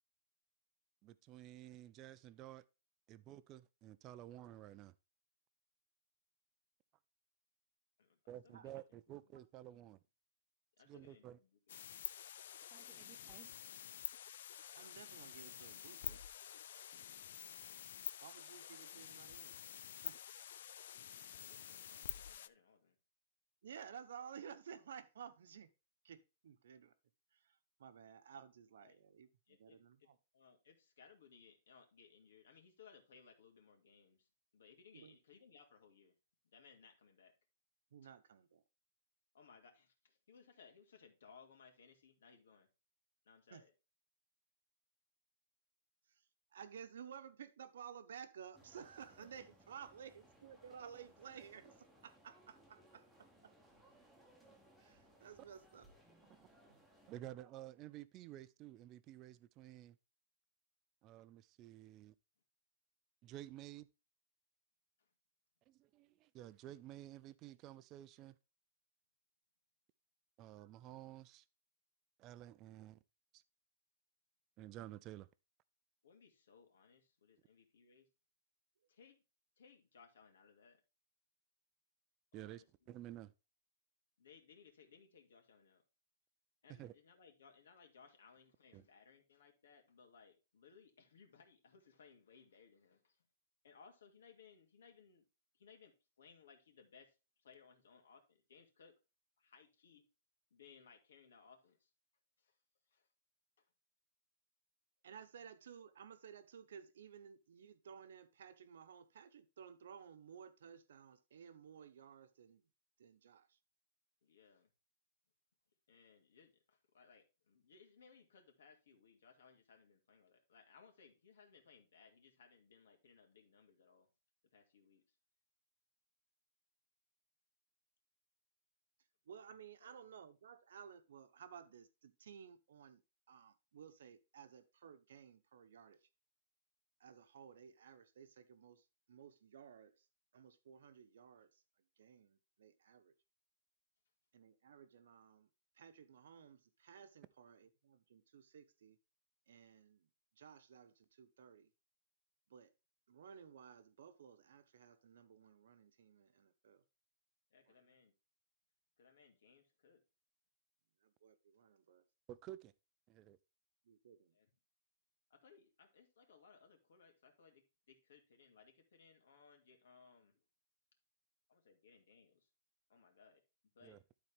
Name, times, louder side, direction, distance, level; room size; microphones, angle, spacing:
voice 1, 1.0-2.6 3.1-4.9 8.3-10.0 10.9-11.4 12.7-13.5 57.1-60.0 61.0-62.1 63.2-63.9 65.7-68.4 70.4-71.4 72.2-73.0 73.3-73.4 74.6-75.3 82.3-83.3 86.8-86.9 88.7-88.8 162.3-162.7 163.1-163.4 173.8-174.0, right 14 dB, 20° right, 0.3 m, -52 dB
voice 2, 8.0-9.0 10.8-11.8 21.4-23.0 28.8-29.0 29.5-36.1 36.5-37.3 38.0-38.1 39.3-42.7 43.2-43.7 50.0-50.1 53.7-53.8 65.0-65.1 76.0-78.1 78.9-79.2 79.6-80.8 82.3-82.7 84.2-85.8 86.6-93.3 93.6-95.2 95.5-98.9 99.4-100.0 100.5-101.9 102.4-102.6 102.9-103.1 114.2-114.7 115.9-124.1 124.5-125.2 129.8-130.0 157.5-158.1 159.0-160.0 164.3-164.5 165.3-170.4 171.5-172.5 172.9-173.4 173.7-174.0, left 6 dB, 85° left, 2.4 m, -64 dB
sound 1, 11.7-22.5, left 10 dB, 60° left, 0.4 m, -49 dB
voice 3, 14.7-16.2 18.2-19.5 20.0-20.2 23.6-25.7 26.0-26.9 27.4-30.2 34.9-35.2 37.9-38.6 43.5-43.6 46.5-53.5 54.8-55.9 56.7-56.8 105.0-112.6 113.0-113.5 129.3-133.0 133.3-136.0 137.0-139.9 140.3-141.6 142.0-143.1 144.3-145.5 145.8-149.0 149.5-150.1 150.4-151.7 152.5-152.7 153.1-156.8 157.7-157.8 161.0-162.0 163.9-164.3, right 7 dB, 70° right, 0.9 m, -55 dB
sound 2, 48.5-57.1, right 1 dB, ahead, 1.0 m, -66 dB
12.0 x 4.2 x 3.5 m
hypercardioid pair, 175°, 0 cm